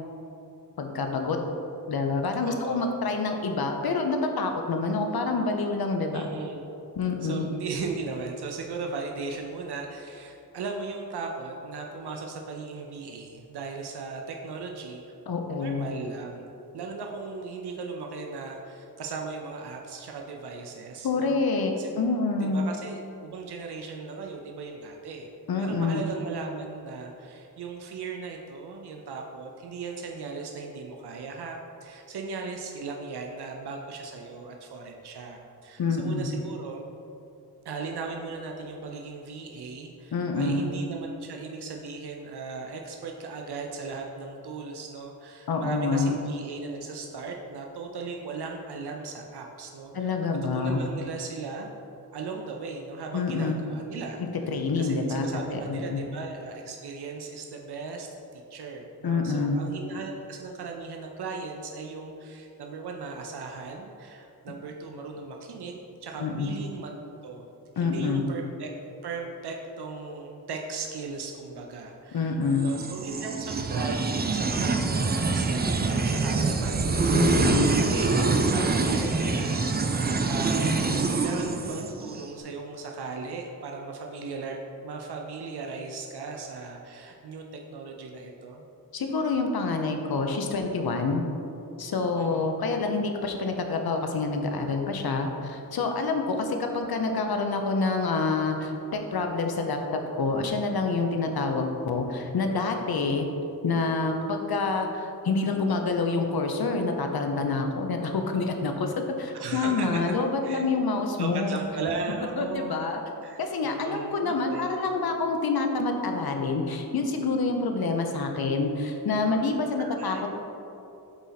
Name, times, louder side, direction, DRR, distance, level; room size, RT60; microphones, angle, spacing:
voice 1, 0.8-1.4 1.9-6.3 7.0-7.5 15.3-15.9 21.0-22.7 25.5-26.0 35.8-36.3 40.1-40.7 45.5-46.2 49.9-50.8 53.1-53.6 54.2-56.0 59.0-59.6 66.2-66.5 67.8-68.2 72.1-72.7 77.1-77.7 88.9-91.2 91.8-103.3 103.6-111.6 112.4-113.0 113.4-120.3, left 3 dB, 70° left, 4 dB, 0.8 m, -27 dB
voice 2, 2.4-2.9 6.1-6.7 7.2-15.0 15.6-16.4 16.7-21.4 21.8-21.9 22.4-25.3 25.6-36.8 37.6-50.2 50.5-51.7 52.1-54.2 54.8-67.4 67.8-68.7 69.0-77.0 77.2-80.8 81.2-84.6 84.8-87.4 87.7-88.6 92.2-92.6 102.9-103.3 109.3-110.0 110.4-110.6 111.2-112.8 113.2-114.7 119.8-120.2, right 4 dB, 90° right, 2 dB, 0.6 m, -37 dB
sound 1, 72.6-82.3, right 3 dB, 25° right, 0.4 m, -25 dB
8.0 x 4.1 x 4.0 m, 2.9 s
wide cardioid pair, 100°, 38 cm